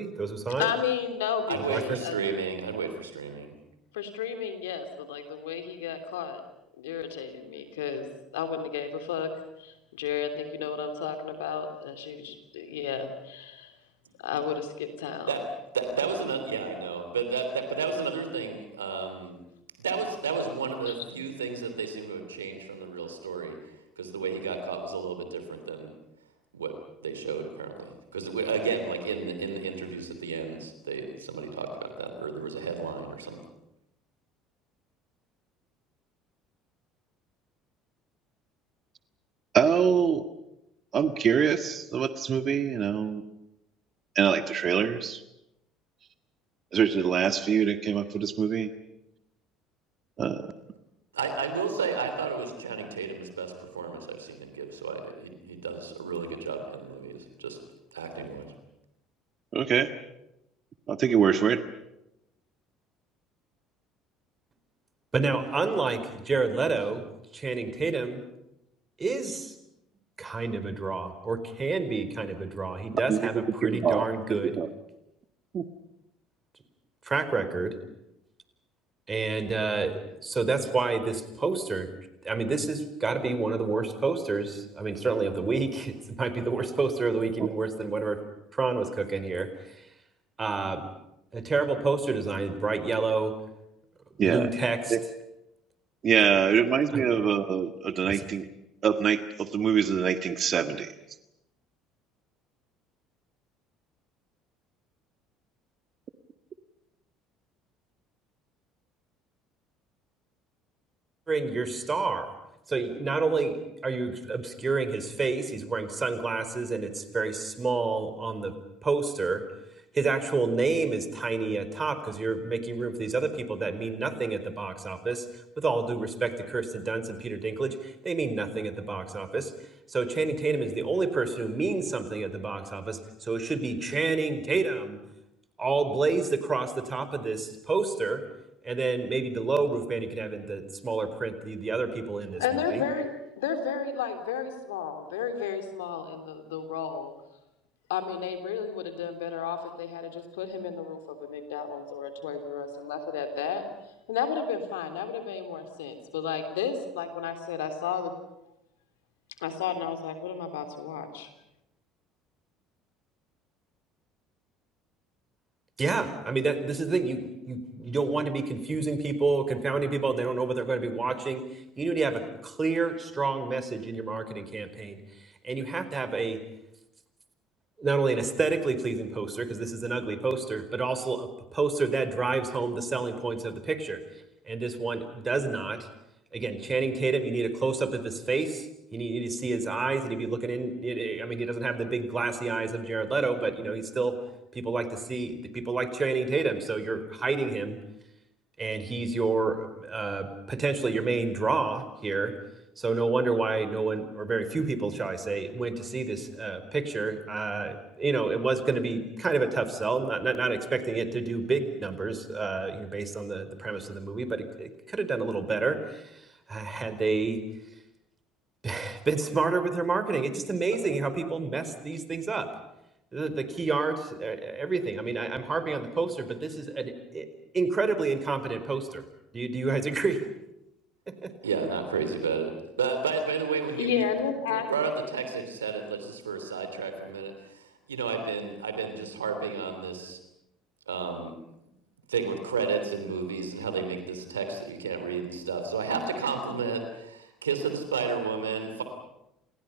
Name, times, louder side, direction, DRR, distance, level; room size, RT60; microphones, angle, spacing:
voice 1, 0.0-0.7 1.5-2.0 65.1-67.1 67.3-68.2 69.0-69.5 70.2-74.6 77.0-77.7 79.1-81.9 82.2-88.2 88.5-89.9 90.4-90.8 91.3-93.3 94.2-95.1 96.2-96.4 96.9-97.1 98.0-98.3 111.3-112.3 112.7-113.6 113.8-118.5 118.8-119.4 119.9-125.3 125.6-129.5 129.9-135.0 135.6-138.2 138.6-142.9 165.8-171.4 171.8-175.0 175.4-176.4 177.8-184.0 184.5-185.9 186.3-194.1 194.5-197.8 198.6-202.3 202.8-217.4 218.6-222.5 223.1-227.3 227.5-229.0 229.3-230.2 231.2-231.3, right 4 dB, 25° right, 10 dB, 4.5 m, -29 dB
voice 2, 0.6-2.2 3.9-6.4 6.8-8.1 8.3-9.3 9.6-13.7 14.2-15.3 20.9-21.0 142.3-143.1 143.4-147.1 147.9-153.6 154.1-158.1 159.4-161.3 233.8-234.7, left 7 dB, 75° left, 8 dB, 3.2 m, -32 dB
voice 3, 1.5-3.5 15.3-15.4 15.7-19.4 19.8-23.6 24.0-25.9 26.5-26.7 27.0-33.4 51.1-57.1 57.4-57.6 57.9-58.5 231.4-232.5 232.8-237.3 237.9-240.2 240.9-241.3 242.1-248.8, right 6 dB, 85° right, 9 dB, 3.1 m, -32 dB
voice 4, 39.5-40.2 40.9-43.2 44.2-45.2 46.7-48.7 50.2-50.4 59.5-59.9 60.9-61.6 73.1-74.7 75.5-75.6 87.4-87.5 94.2-94.5 94.9-95.0 96.0-98.4 98.8-100.9, right 7 dB, 45° right, 9 dB, 1.8 m, -25 dB
30.0 x 27.5 x 5.7 m, 0.87 s
hypercardioid pair, 60°, 0 cm